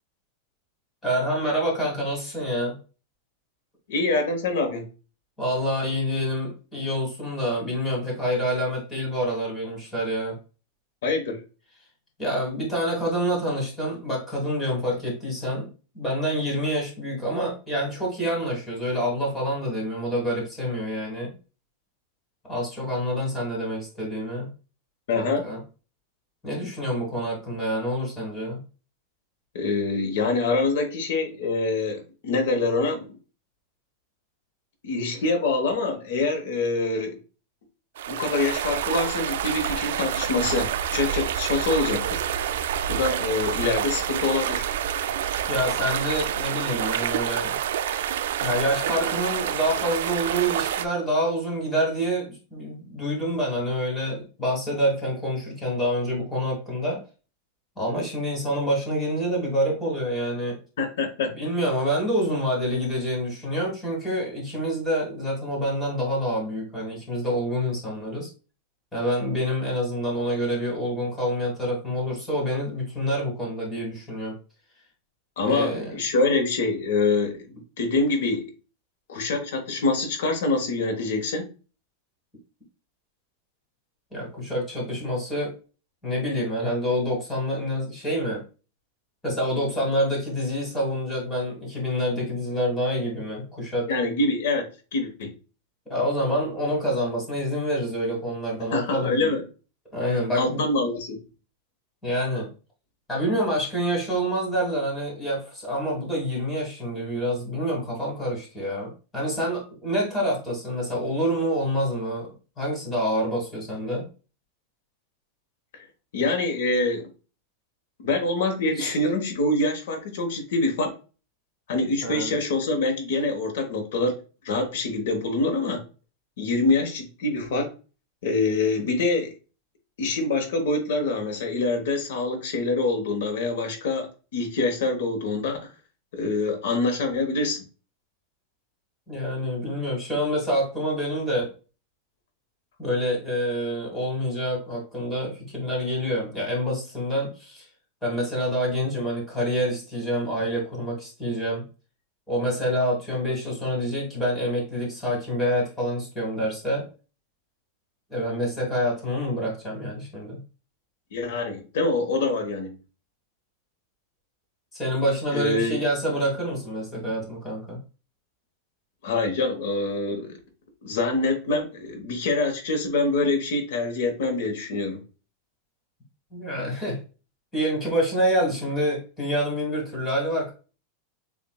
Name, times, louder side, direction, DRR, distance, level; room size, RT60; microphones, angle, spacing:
voice 1, 1.0-2.8 5.4-10.4 12.2-15.7 15.9-21.3 22.5-24.5 25.1-25.6 26.4-28.6 39.7-39.8 45.5-47.6 48.4-57.0 57.8-60.6 61.3-68.3 68.9-74.4 75.4-75.9 84.1-85.5 86.0-88.4 89.2-93.9 95.8-99.3 99.9-100.6 102.0-102.5 103.1-114.0 118.8-118.9 122.0-122.3 139.1-141.5 142.8-147.6 148.0-151.6 152.3-156.9 158.1-160.4 164.7-167.8 176.3-177.0 177.5-180.5, equal, 10° left, -2 dB, 1.7 m, -27 dB
voice 2, 3.9-4.8 11.0-11.4 25.1-25.5 29.5-33.1 34.8-37.1 38.1-42.2 42.9-44.7 60.8-61.3 75.4-77.5 77.8-78.5 79.1-81.4 93.9-95.3 98.7-99.4 100.1-101.2 116.1-117.0 118.0-120.9 121.7-124.2 124.4-125.8 126.4-127.7 128.2-129.3 130.0-135.7 136.1-137.6 161.1-162.8 165.3-165.8 169.0-170.4 170.8-175.0, left 3 dB, 70° left, 3 dB, 1.1 m, -25 dB
sound 1, 38.0-50.8, right 9 dB, 80° right, 0.3 m, -28 dB
7.1 x 2.5 x 2.3 m, 0.34 s
supercardioid pair, 170°, 0 cm